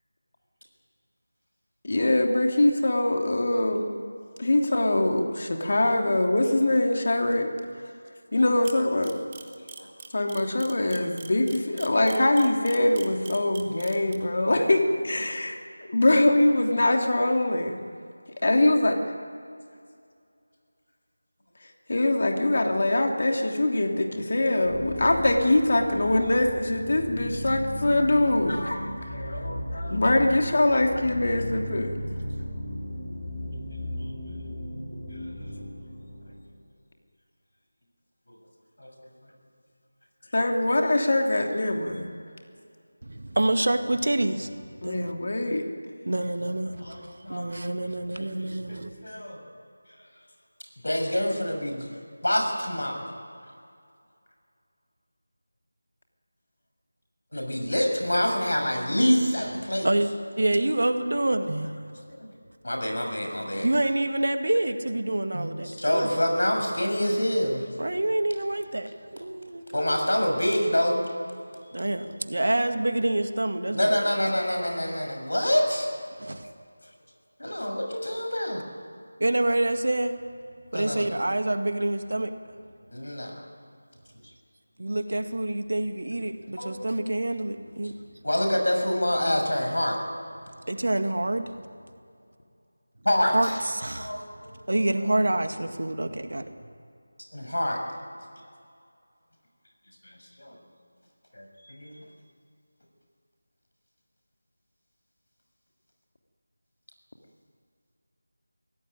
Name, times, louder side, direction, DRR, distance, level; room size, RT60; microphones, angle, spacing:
voice 1, 1.8-4.0 4.4-7.5 8.3-9.1 10.1-15.5 15.8-17.8 18.4-19.0 21.9-28.8 29.2-29.3 29.9-31.9 40.3-42.1 44.8-45.7, left 1 dB, 50° left, 2 dB, 3.0 m, -23 dB
Camera, 8.6-14.1, right 5 dB, 20° right, 1.7 m, -42 dB
sound 1, 24.6-36.5, equal, 10° left, 8.0 m, -35 dB
voice 2, 28.5-28.8 29.1-30.0 38.8-39.1 46.1-46.2 46.8-49.4 50.8-51.9 52.2-53.1 57.3-59.9 62.2-62.3 62.6-63.7 65.5-67.6 69.7-71.0 73.7-75.9 77.4-78.6 80.7-81.1 82.9-83.4 86.6-86.7 88.2-90.0 93.0-93.6 94.0-94.3 97.3-97.8 100.0-100.5 101.3-102.0, equal, 75° left, 2 dB, 6.6 m, -27 dB
voice 3, 43.0-45.1 46.0-48.9 59.8-60.1 60.4-61.7 63.6-66.1 67.8-70.1 71.7-73.9 76.2-76.5 79.2-80.2 80.7-82.3 84.8-87.9 90.7-91.5 93.3-94.2 94.7-96.5, right 1 dB, 60° right, 7 dB, 2.0 m, -27 dB
23.0 x 17.0 x 9.8 m, 2.3 s
figure-of-eight pair, 170°, 0 cm